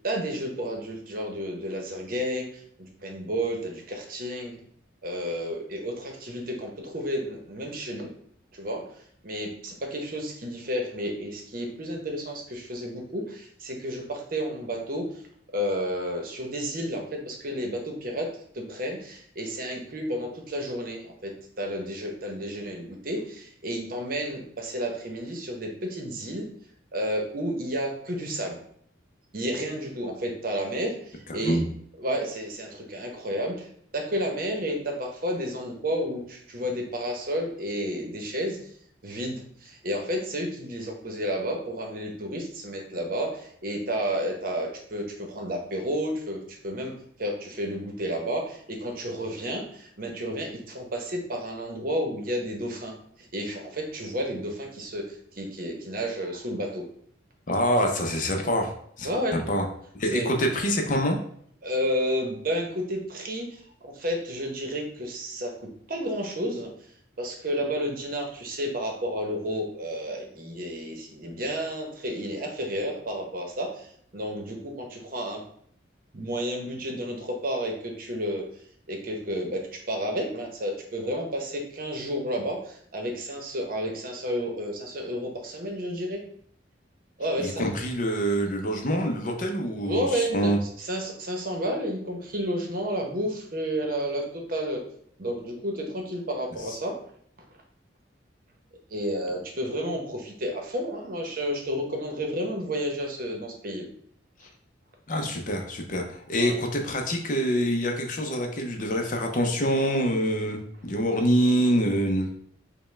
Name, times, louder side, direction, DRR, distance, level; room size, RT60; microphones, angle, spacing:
voice 1, 0.0-4.5 5.0-8.1 8.5-8.8 9.2-15.2 15.5-26.4 26.9-28.6 29.3-31.6 32.0-33.7 33.9-38.6 39.0-46.9 47.2-56.8 59.0-59.4 60.1-60.4 61.6-66.7 67.2-75.4 76.1-78.4 78.9-86.2 87.2-87.6 89.8-94.8 95.2-97.0 98.9-103.9 106.4-106.5, equal, 50° right, 2 dB, 0.8 m, -31 dB
voice 2, 31.3-31.7 57.5-59.6 59.9-61.2 87.4-90.6 105.1-112.3, equal, 45° left, 3 dB, 0.6 m, -26 dB
5.1 x 2.2 x 3.2 m, 0.64 s
head